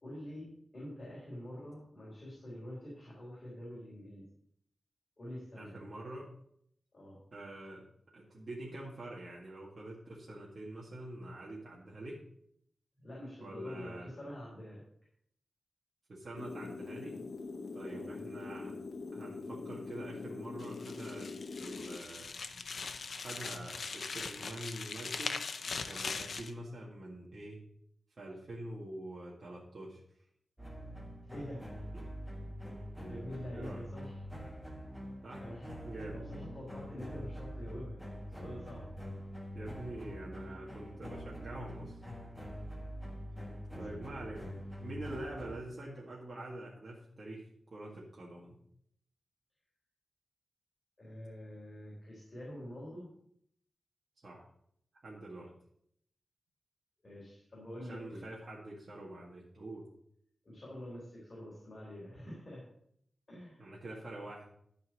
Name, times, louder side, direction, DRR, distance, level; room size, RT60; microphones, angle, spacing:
voice 1, 0.0-4.2 5.2-5.8 6.9-7.2 13.0-14.8 17.8-18.1 31.3-31.7 33.0-34.3 35.4-35.7 36.1-38.0 38.3-38.9 51.0-53.2 57.0-58.3 60.4-62.6 63.3-63.7, left 1 dB, 35° left, -6 dB, 3.8 m, -46 dB
voice 2, 5.6-6.3 7.3-7.9 8.1-12.2 13.4-14.1 16.1-17.2 17.7-18.8 19.1-21.3 21.6-22.3 23.2-25.4 25.8-27.6 28.2-30.0 33.5-33.8 35.2-35.4 35.8-36.2 39.5-42.0 43.8-48.6 54.2-54.5 55.0-55.5 57.9-59.9 63.6-64.5, right 1 dB, 45° right, -5 dB, 1.9 m, -45 dB
sound 1, 16.4-22.0, left 3 dB, 80° left, 1.2 m, -43 dB
sound 2, 20.6-26.5, left 4 dB, 60° left, 0.7 m, -41 dB
sound 3, 30.6-45.6, equal, ahead, 1.3 m, -45 dB
12.0 x 4.6 x 6.4 m, 0.69 s
wide cardioid pair, 165°, 0 cm